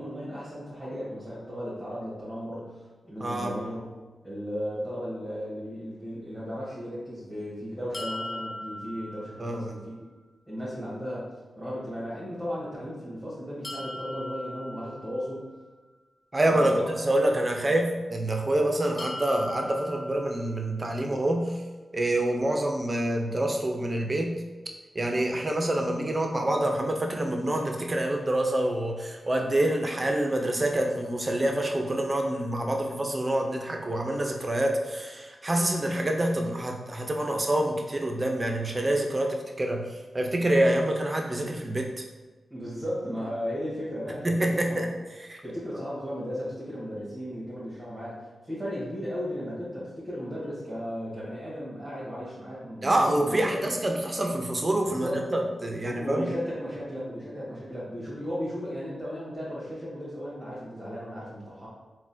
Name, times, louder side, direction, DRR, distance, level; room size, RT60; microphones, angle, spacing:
voice 1, 0.0-2.8 3.0-3.9 4.2-10.1 10.5-11.3 11.6-15.4 16.5-17.0 17.6-17.7 42.5-44.9 45.4-53.6 55.0-55.2 55.8-61.7, equal, 15° right, -10 dB, 1.4 m, -35 dB
voice 2, 3.2-3.5 9.4-9.7 16.3-21.6 21.9-24.4 24.9-39.9 40.1-41.9 44.2-44.9 45.3-45.4 52.8-56.3, right 1 dB, 35° right, 2 dB, 0.5 m, -26 dB
sound 1, 7.9-9.9 13.6-15.7 19.0-21.0, left 1 dB, 50° left, 0.4 m, -39 dB
3.9 x 2.2 x 2.6 m, 1.3 s
cardioid pair, 45°, 0 cm